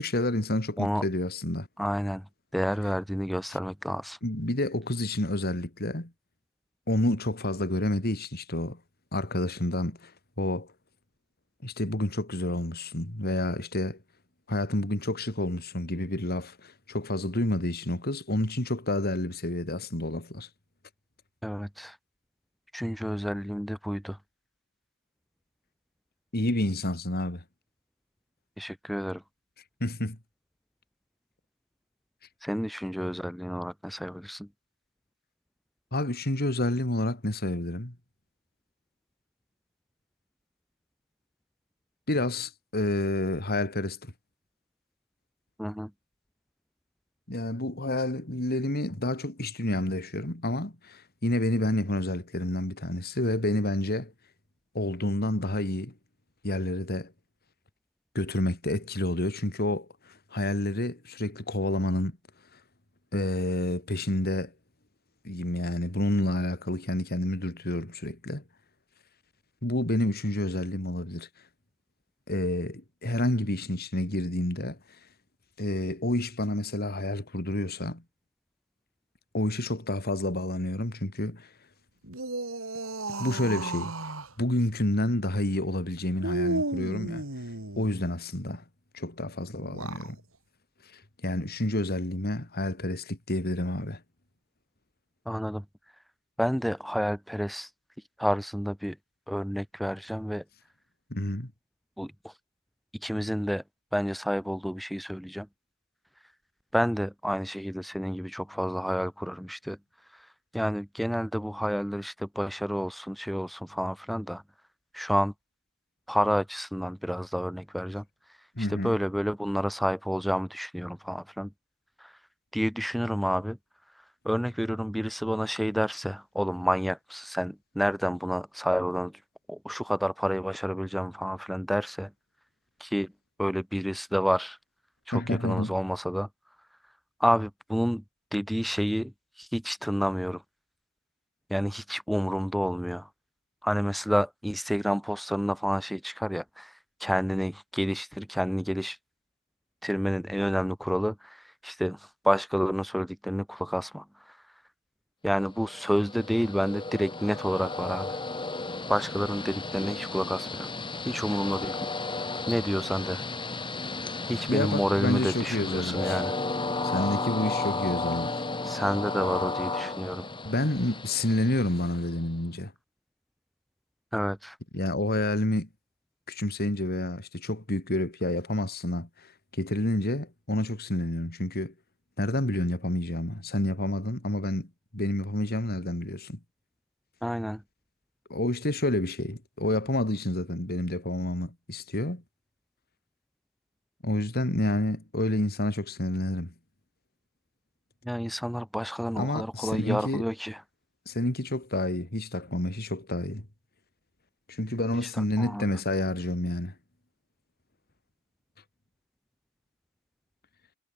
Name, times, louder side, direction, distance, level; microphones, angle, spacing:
voice 1, 0.0-1.7 4.2-6.1 6.9-8.8 9.1-10.1 10.4-10.7 11.6-14.0 14.5-20.5 26.3-27.4 29.8-30.2 35.9-38.0 42.1-44.1 47.3-54.1 54.7-55.9 56.4-57.1 58.1-62.2 63.1-64.5 65.2-68.4 69.6-71.3 72.3-74.8 75.6-78.0 79.3-81.5 83.2-84.0 84.4-87.2 87.8-88.6 88.9-90.2 90.9-94.0 101.1-101.5 118.6-119.0 135.1-135.8 164.5-166.2 166.8-168.5 170.4-172.7 174.7-175.7 176.3-181.7 182.2-184.7 184.9-186.4 188.3-192.2 194.0-196.5 199.2-200.2 201.1-203.5 204.5-206.7, left 1 dB, 50° left, 3.8 m, -29 dB
voice 2, 1.8-2.2 2.5-4.2 21.4-22.0 22.7-24.2 28.6-29.2 32.4-34.5 45.6-45.9 95.3-95.6 96.4-97.7 98.2-99.0 99.3-100.4 102.0-102.3 103.0-103.6 103.9-105.5 106.7-109.8 110.1-114.4 114.9-115.3 116.1-118.0 118.6-121.5 122.0-122.1 122.5-123.6 124.2-129.1 129.5-132.1 132.8-133.1 133.4-134.6 135.1-136.3 137.2-138.0 138.3-139.1 139.4-140.4 141.5-143.1 143.6-149.0 149.8-154.4 155.2-158.2 158.9-160.7 161.0-161.8 162.5-163.2 164.3-166.4 168.6-170.2 174.1-174.6 187.2-187.6 198.0-200.6 205.0-205.6, equal, ahead, 0.9 m, -29 dB
sound 1, 82.0-84.3 86.2-88.0 89.6-90.1, right 2 dB, 70° right, 6.6 m, -33 dB
Train, 155.6-172.3, left 3 dB, 25° left, 2.8 m, -34 dB
head